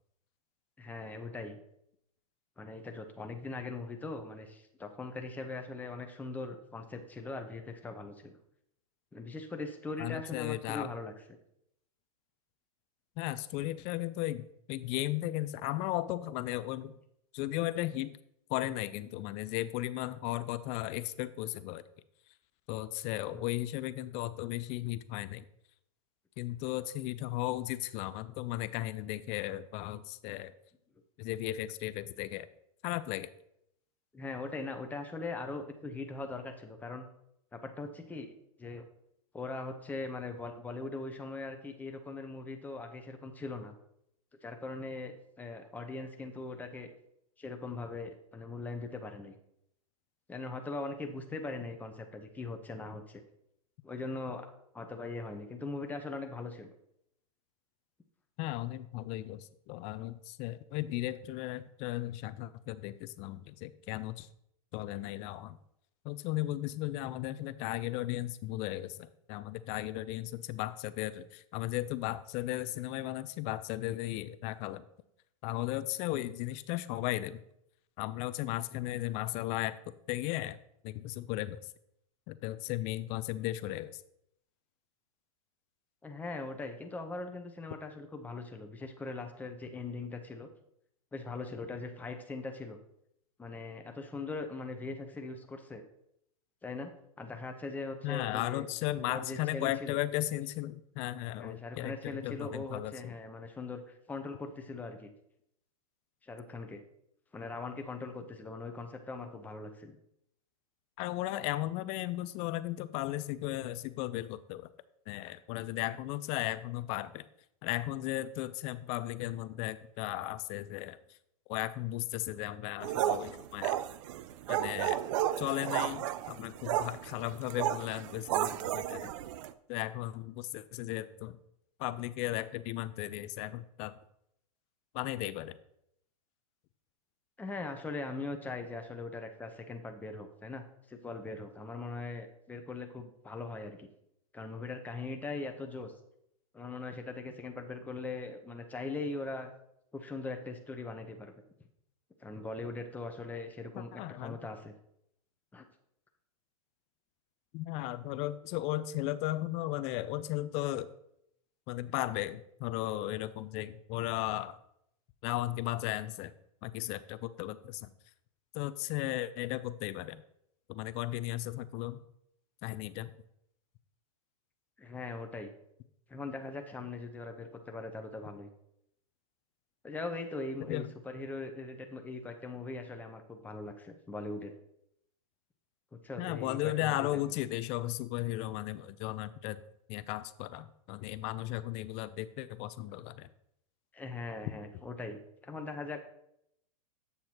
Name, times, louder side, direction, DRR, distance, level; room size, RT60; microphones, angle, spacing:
voice 1, 0.8-1.6 2.6-8.4 9.1-11.1 23.3-23.5 34.1-37.1 37.5-38.3 38.6-38.9 39.3-43.7 44.4-45.1 45.4-46.9 47.4-49.3 50.3-53.2 53.8-56.7 86.0-90.5 91.1-92.8 93.4-95.8 96.6-96.9 97.2-98.7 99.1-100.0 101.3-105.1 106.2-106.8 107.3-110.0 137.4-143.9 144.3-145.9 146.5-149.5 149.9-151.3 152.2-154.7 155.5-155.7 174.8-175.5 176.1-178.5 179.8-184.5 185.9-187.2 193.9-196.0, left 3 dB, 10° left, 5 dB, 0.8 m, -41 dB
voice 2, 10.0-10.9 13.2-16.9 17.3-18.2 18.5-21.8 22.7-25.4 26.4-30.5 31.2-32.5 32.8-33.3 58.4-64.3 64.7-65.6 66.0-74.8 75.4-77.4 78.0-79.8 80.1-80.6 80.8-81.6 82.3-84.0 98.0-103.2 111.0-114.7 115.1-117.2 117.6-121.0 121.5-123.8 124.5-125.0 125.4-129.1 129.7-131.4 131.8-133.9 134.9-135.6 153.7-154.4 157.5-160.9 161.7-164.6 165.2-166.3 166.6-167.9 168.5-170.2 170.7-172.0 172.6-173.1 180.6-180.9 186.2-189.6 189.9-193.3, left 16 dB, 35° left, 14 dB, 0.4 m, -35 dB
sound 1, 122.8-129.5, right 12 dB, 55° right, 0.4 m, -33 dB
8.0 x 6.9 x 2.9 m, 0.75 s
hypercardioid pair, 130°, 19 cm